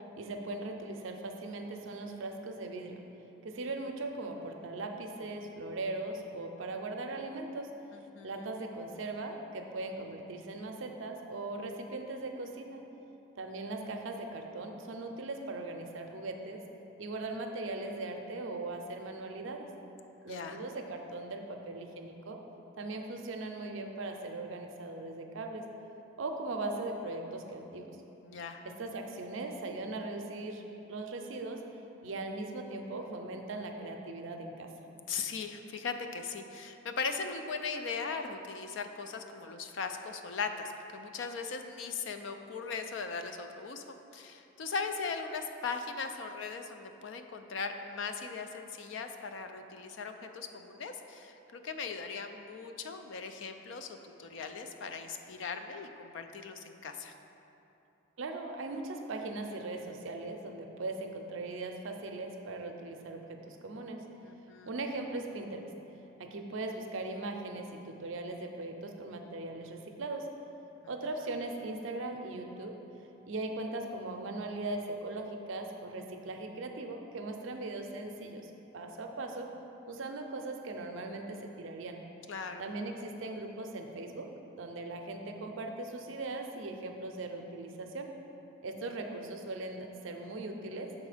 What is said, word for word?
y se pueden reutilizar fácilmente son los frascos de vidrio, que sirven mucho como portalápices, floreros o para guardar alimentos, uh-huh. latas de conserva que pueden convertirse en macetas o recipientes de cocina. También las cajas de cartón son útiles para organizar juguetes y guardar materiales de arte o hacer manualidades. Los yeah. tubos de cartón del papel higiénico también funcionan muy bien para ser organizadores de cables o como base de proyectos creativos. Yeah. Estas acciones ayudan a reducir los residuos y al mismo tiempo fomentan la creatividad en casa. Sí, fíjate que sí. Me parece muy buena idea reutilizar cosas como los frascos o latas, porque muchas veces ni se me ocurre eso de darles otro uso. ¿Tú sabes si hay algunas páginas o redes donde pueda encontrar más ideas sencillas para reutilizar objetos comunes? Creo que me ayudaría mucho ver ejemplos o tutoriales para inspirarme y compartirlos en casa. Claro, hay muchas páginas y redes sociales donde puedes encontrar ideas fáciles para reutilizar objetos comunes. Un ejemplo es Pinterest. Aquí puedes buscar imágenes y tutoriales de proyectos con materiales reciclados. Otra opción es Instagram y YouTube, y hay cuentas como Manualidades Ecológicas o Reciclaje Creativo que muestran videos sencillos, paso a paso, usando cosas que normalmente se tirarían. Claro. También existen grupos en Facebook donde la gente comparte sus ideas y ejemplos de reutilización. Estos recursos suelen ser muy útiles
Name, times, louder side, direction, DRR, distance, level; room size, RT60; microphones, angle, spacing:
voice 1, 0.2-3.0 3.4-7.7 8.2-12.8 13.4-16.6 17.0-19.7 20.2-22.4 22.8-25.7 26.2-27.9 28.6-31.6 32.0-34.7 58.2-64.0 64.7-65.7 66.2-70.3 70.9-72.8 73.3-79.5 79.9-82.0 82.6-84.3 84.6-88.1 88.6-90.9, right 2 dB, 70° right, 4 dB, 0.5 m, -39 dB
voice 2, 7.9-8.5 20.3-20.6 28.2-28.6 35.1-57.1 64.2-64.7 82.3-82.6, left 5 dB, 65° left, 7 dB, 0.4 m, -39 dB
6.1 x 3.7 x 4.9 m, 3.0 s
head